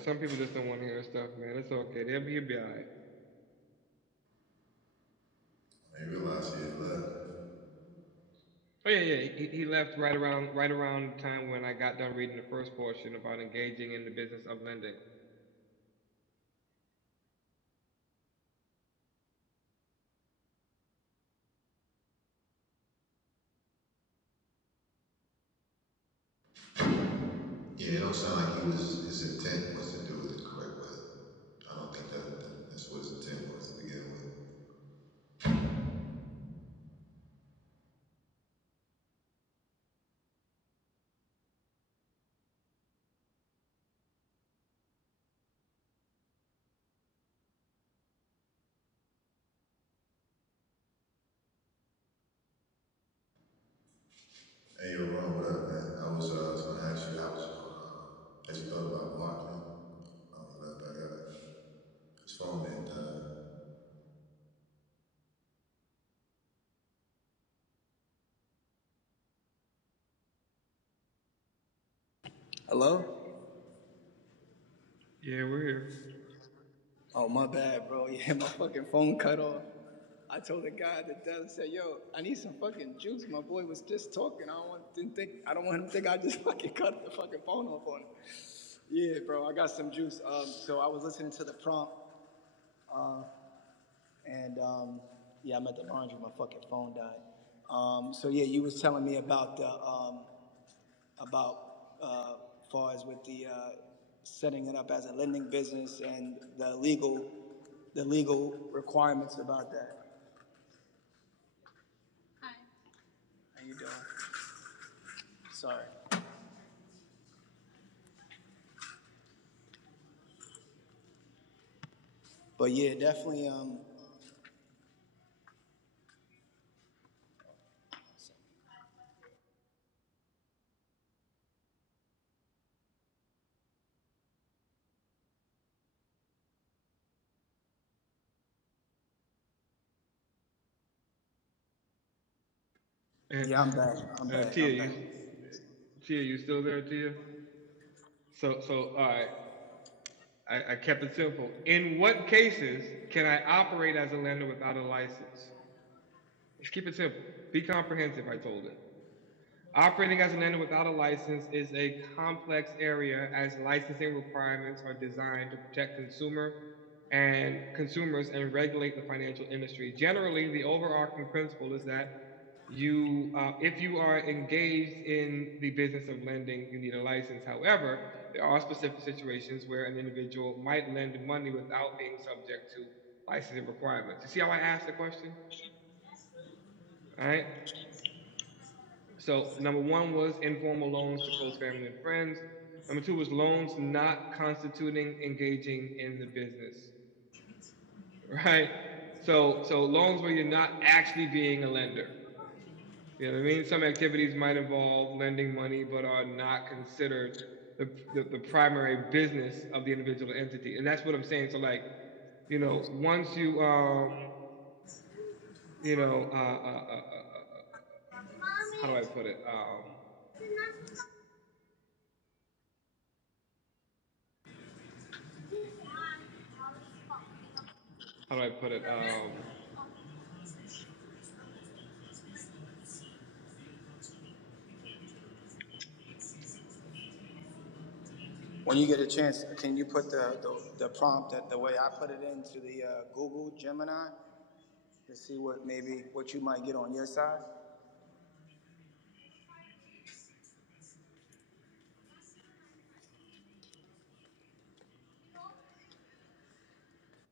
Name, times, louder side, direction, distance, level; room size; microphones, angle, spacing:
voice 1, 0.0-2.8 8.8-15.0 75.2-75.9 143.3-143.8 144.3-144.9 145.5-145.6 146.0-147.2 148.4-149.3 150.5-155.1 155.4-155.5 156.6-157.2 157.5-158.8 159.7-166.5 167.1-172.1 172.7-178.0 178.3-182.9 183.3-185.3 187.2-187.5 189.2-192.4 192.9-196.7 198.3-198.7 199.2-202.1 203.2-207.3 207.8-211.8 212.5-214.3 215.8-217.6 217.9-218.0 218.8-219.8 228.3-229.4, right 4 dB, 65° right, 0.7 m, -31 dB
voice 2, 5.8-7.0 26.5-26.9 27.8-31.0 31.6-34.2 35.4-35.5 54.1-58.1 58.4-59.6 60.3-61.5 62.3-63.2, equal, 90° right, 7.3 m, -38 dB
voice 3, 72.2-73.4 76.3-76.5 77.1-79.6 80.3-91.9 92.9-93.3 94.2-95.0 95.4-97.2 97.7-100.3 101.2-101.5 102.0-103.8 104.3-107.2 107.9-109.9 112.4-112.7 113.6-116.7 118.2-119.0 120.5-120.6 122.2-123.8 127.4-127.5 127.9-128.3 128.7-129.1 143.4-145.0 155.5-155.7 156.6-156.7 159.6-159.8 165.0-165.2 172.6-172.8 185.5-187.2 187.7-189.3 191.2-191.8 192.8-193.1 197.3-198.5 199.1-199.4 201.9-202.0 202.4-203.5 208.1-208.2 214.8-216.1 218.1-219.1 220.3-221.1 224.5-228.4 228.8-244.1 245.1-247.4 249.2-250.2 253.3-253.4 255.3-255.6 255.9-256.0, left 5 dB, 90° left, 0.6 m, -36 dB
20.5 x 18.5 x 8.6 m
head